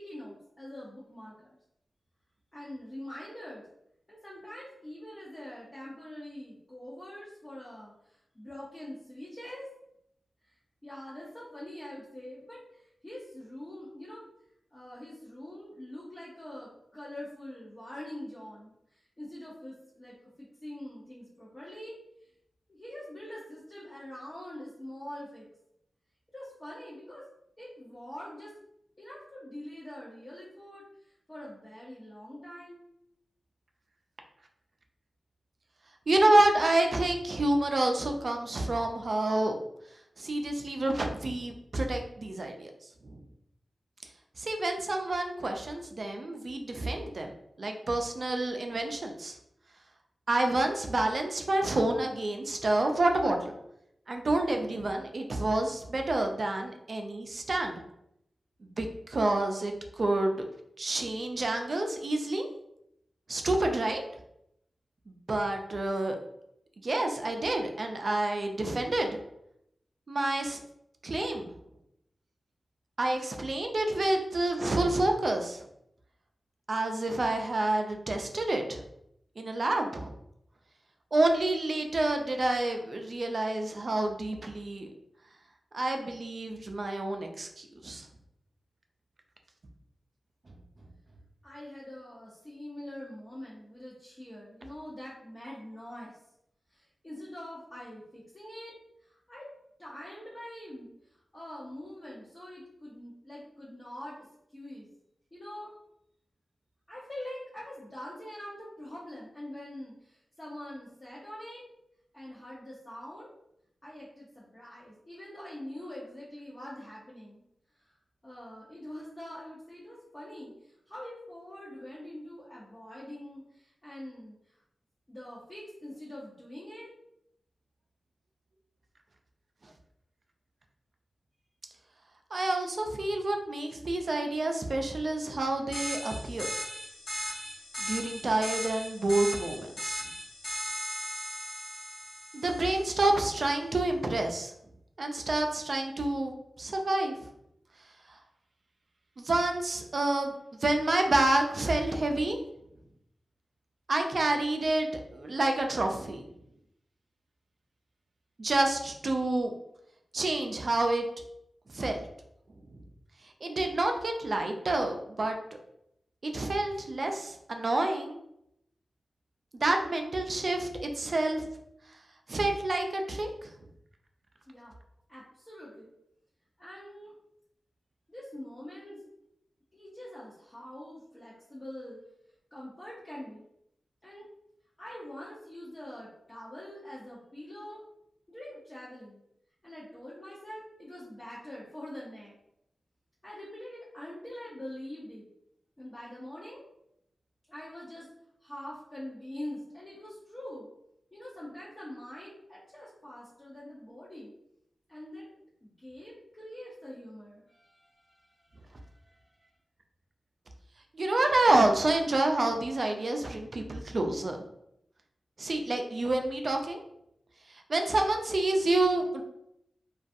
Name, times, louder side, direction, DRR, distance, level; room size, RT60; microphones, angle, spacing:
voice 1, 0.0-1.6 2.5-3.6 4.1-9.7 10.8-14.2 14.7-22.0 22.7-25.5 26.3-27.2 27.6-28.5 29.0-32.9 91.4-96.2 96.7-98.8 99.0-99.5 99.8-104.3 104.5-104.9 105.3-105.7 106.9-111.6 112.1-113.3 113.8-117.4 117.8-117.9 118.2-124.6 125.1-126.9 174.5-174.7 175.1-175.9 176.6-177.1 178.1-179.0 179.7-182.0 182.5-183.4 184.0-184.3 184.8-187.8 188.3-189.2 189.6-192.4 193.2-195.3 195.8-196.6 197.5-198.1 198.4-200.7 201.1-204.3 204.9-205.3 205.6-209.4, left 1 dB, 25° left, -8 dB, 0.6 m, -44 dB
voice 2, 36.1-39.6 40.2-42.7 43.0-43.2 44.4-47.3 47.6-49.4 50.3-53.5 54.1-57.8 58.6-60.5 60.8-62.5 63.3-64.0 65.1-66.2 66.8-69.2 70.1-70.6 71.0-71.5 73.0-75.6 76.7-78.8 79.4-80.1 81.1-84.9 85.7-88.1 132.3-136.5 137.8-140.0 142.3-144.5 145.0-147.1 148.1-148.2 149.2-150.3 150.6-152.4 153.9-156.2 158.4-159.5 160.1-161.1 161.7-162.0 162.7-162.8 163.4-165.4 166.2-168.2 169.5-171.4 172.3-173.5 210.9-214.4 215.4-216.8 217.5-219.2, right 2 dB, 55° right, 4 dB, 0.3 m, -28 dB
sound 1, 135.7-142.9, equal, 80° left, 0.9 m, -37 dB
2.5 x 2.3 x 2.5 m, 0.78 s
wide cardioid pair, 100°, 0 cm